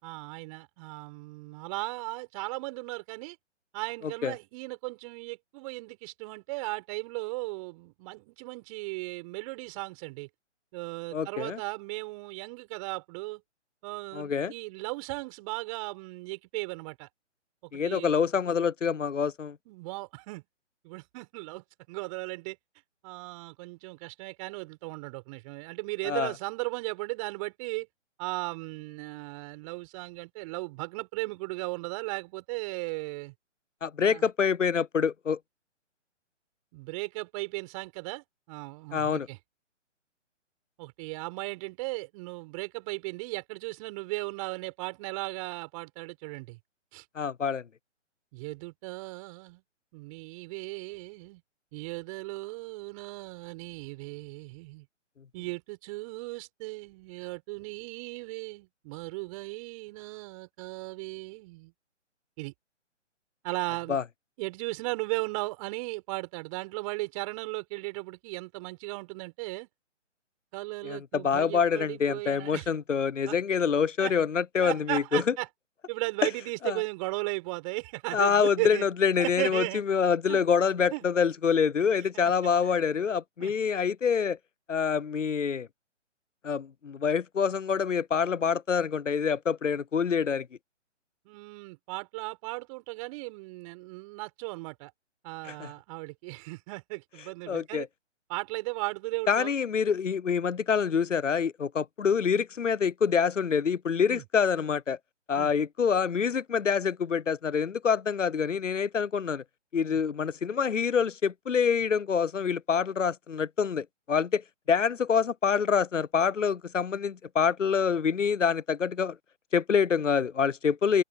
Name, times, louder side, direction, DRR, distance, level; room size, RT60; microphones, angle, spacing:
voice 1, 0.0-3.4 3.7-10.3 10.7-13.4 13.8-17.1 17.6-18.3 19.7-20.4 20.8-22.6 23.0-27.9 28.2-33.3 34.1-34.3 36.7-39.4 40.8-46.6 46.9-47.0 48.3-49.6 49.9-51.4 51.7-54.9 55.3-61.7 62.4-62.5 63.4-64.0 64.4-69.7 70.5-72.7 73.3-73.4 74.0-74.1 74.6-75.5 75.9-78.9 79.2-79.8 80.3-80.5 80.9-81.0 82.2-82.3 82.7-82.8 83.4-83.5 91.2-94.9 95.2-97.9 98.3-99.5 104.1-104.2 105.3-105.5 109.9-110.0, right 25 dB, 30° right, 6.1 m, -36 dB
voice 2, 4.0-4.3 11.1-11.6 14.1-14.5 17.7-19.6 26.0-26.3 33.8-35.4 38.9-39.3 47.2-47.6 63.9-64.0 70.8-75.3 76.6-76.8 78.1-84.4 84.7-85.7 86.4-90.5 95.4-95.7 97.5-97.9 99.3-105.0 105.3-109.4 109.7-119.2 119.5-121.0, left 6 dB, 85° left, 0.8 m, -26 dB
open air
figure-of-eight pair, 135°, 37 cm